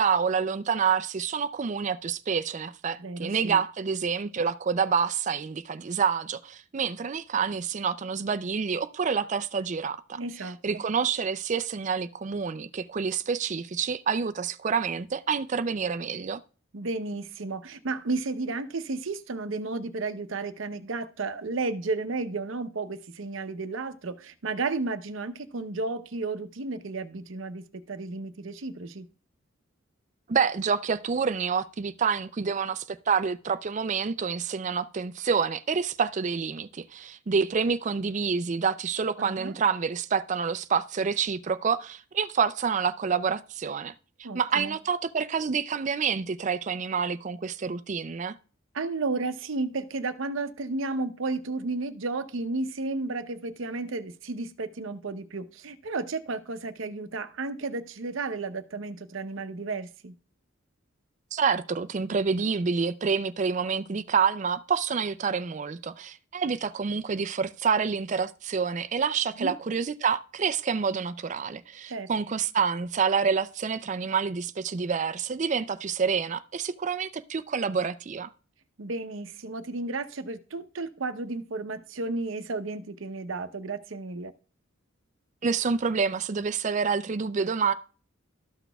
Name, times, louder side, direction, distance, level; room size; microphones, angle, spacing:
voice 1, 0.0-10.2 10.6-16.4 30.3-43.9 44.2-48.4 61.3-78.3 85.4-87.7, right 6 dB, 35° right, 0.4 m, -28 dB
voice 2, 3.0-3.6 10.2-10.8 16.7-29.1 39.2-39.5 44.2-44.8 48.7-60.1 69.4-69.6 71.9-72.1 78.8-84.3, right 3 dB, 75° right, 0.7 m, -33 dB
13.0 x 6.1 x 2.3 m
head